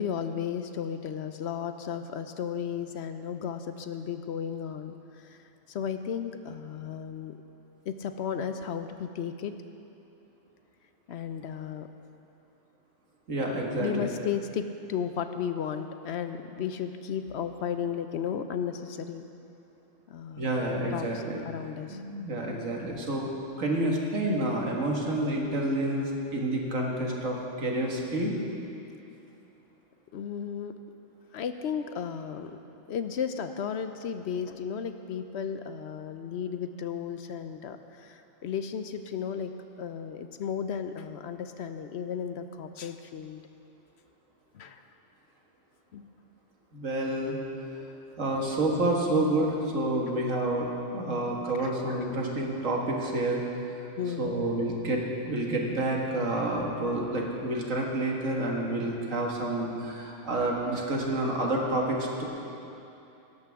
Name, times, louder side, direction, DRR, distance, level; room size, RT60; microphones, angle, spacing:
voice 1, 0.0-5.4 5.7-7.4 7.9-9.5 11.1-11.9 13.8-19.3 20.1-22.0 30.1-30.8 31.3-32.6 32.9-43.4 44.5-44.8 45.9-46.1 47.8-47.9 51.6-51.7 54.0-54.4, left 7 dB, 65° left, 8 dB, 0.8 m, -34 dB
voice 2, 13.3-14.1 20.4-21.4 21.9-23.2 23.6-28.4 46.7-47.4 48.2-53.4 54.2-62.2, right 1 dB, 85° right, -1 dB, 2.1 m, -29 dB
17.5 x 13.5 x 3.6 m, 2.8 s
omnidirectional pair, 1.3 m